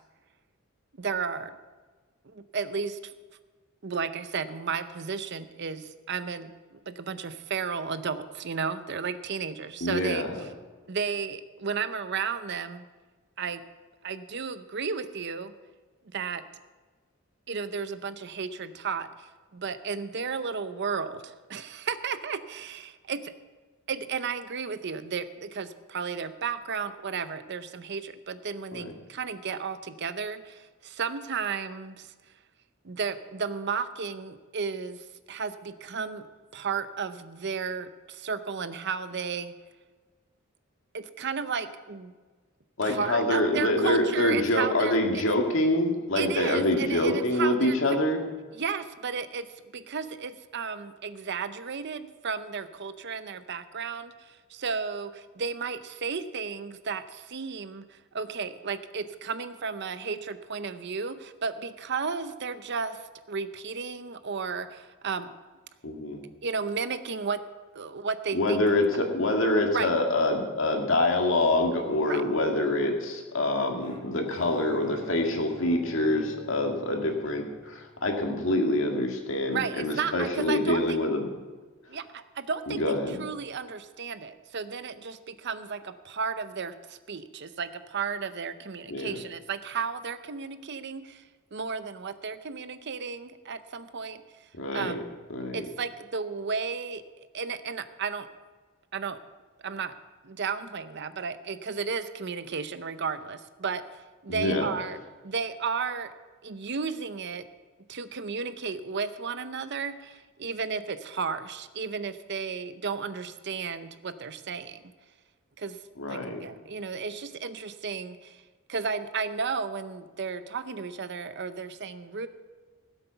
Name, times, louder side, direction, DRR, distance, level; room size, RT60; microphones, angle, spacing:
voice 1, 1.0-1.6 2.2-3.1 3.8-10.5 10.9-12.9 13.4-13.6 14.0-15.5 16.0-16.4 17.5-23.3 23.9-32.1 32.8-36.3 36.5-39.5 40.9-42.1 42.8-45.0 46.1-48.0 48.5-49.5 49.7-65.3 66.4-67.4 67.7-68.6 69.7-69.9 72.1-72.2 79.5-81.0 81.9-91.2 91.5-94.2 94.7-95.2 95.5-97.0 97.3-98.3 98.9-99.2 99.6-99.9 100.2-103.8 104.2-105.0 105.2-106.1 106.4-107.5 107.9-114.8 115.6-115.8 116.1-118.4 118.7-122.3, right 5 dB, 55° right, 12 dB, 0.7 m, -33 dB
voice 2, 9.8-10.4 28.7-28.9 42.8-48.2 65.8-66.2 68.3-81.3 82.7-83.2 88.9-89.2 94.6-95.0 95.3-95.6 104.3-104.7 116.0-116.4, left 1 dB, 65° left, 2 dB, 2.0 m, -26 dB
Bowed string instrument, 73.8-78.0, right 1 dB, 25° left, 2.1 m, -47 dB
17.5 x 8.0 x 5.8 m, 1.4 s
head